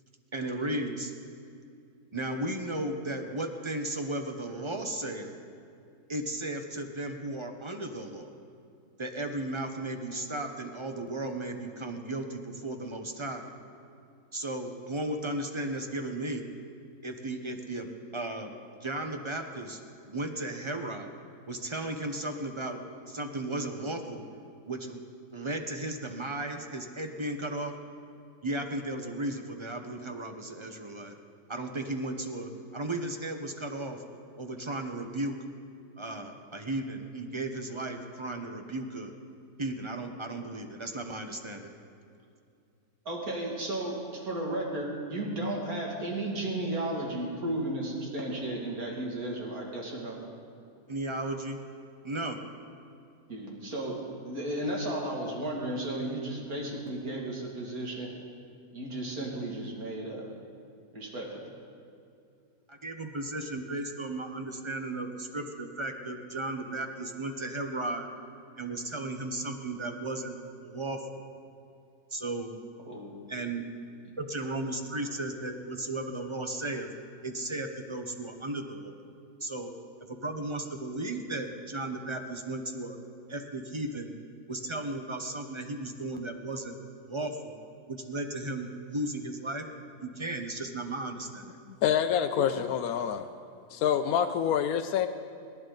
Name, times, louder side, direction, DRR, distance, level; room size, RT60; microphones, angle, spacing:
voice 1, 0.3-1.1 2.1-5.3 6.1-8.3 9.0-13.4 14.3-16.4 17.0-18.5 18.8-19.8 20.1-21.1 21.5-22.8 23.1-24.2 24.7-25.0 25.3-27.7 28.4-31.2 31.5-34.0 34.4-35.4 36.0-39.1 39.6-41.7 50.9-51.6 52.0-52.4 62.7-68.1 68.6-70.3 70.6-71.2 72.1-72.6 73.3-73.6 74.2-76.9 77.2-79.0 79.4-79.7 80.1-83.0 83.3-84.1 84.5-86.8 87.0-87.6 87.9-89.7 90.0-91.5, right 2 dB, 25° right, 5 dB, 0.9 m, -35 dB
voice 2, 43.0-50.1 53.3-58.1 58.7-60.3 60.9-61.5 72.9-73.1 92.4-92.5, right 1 dB, 80° right, -2 dB, 2.9 m, -34 dB
voice 3, 91.7-93.3 93.7-95.1, left 9 dB, 80° left, 7 dB, 1.1 m, -27 dB
26.5 x 11.0 x 4.0 m, 2.5 s
omnidirectional pair, 1.5 m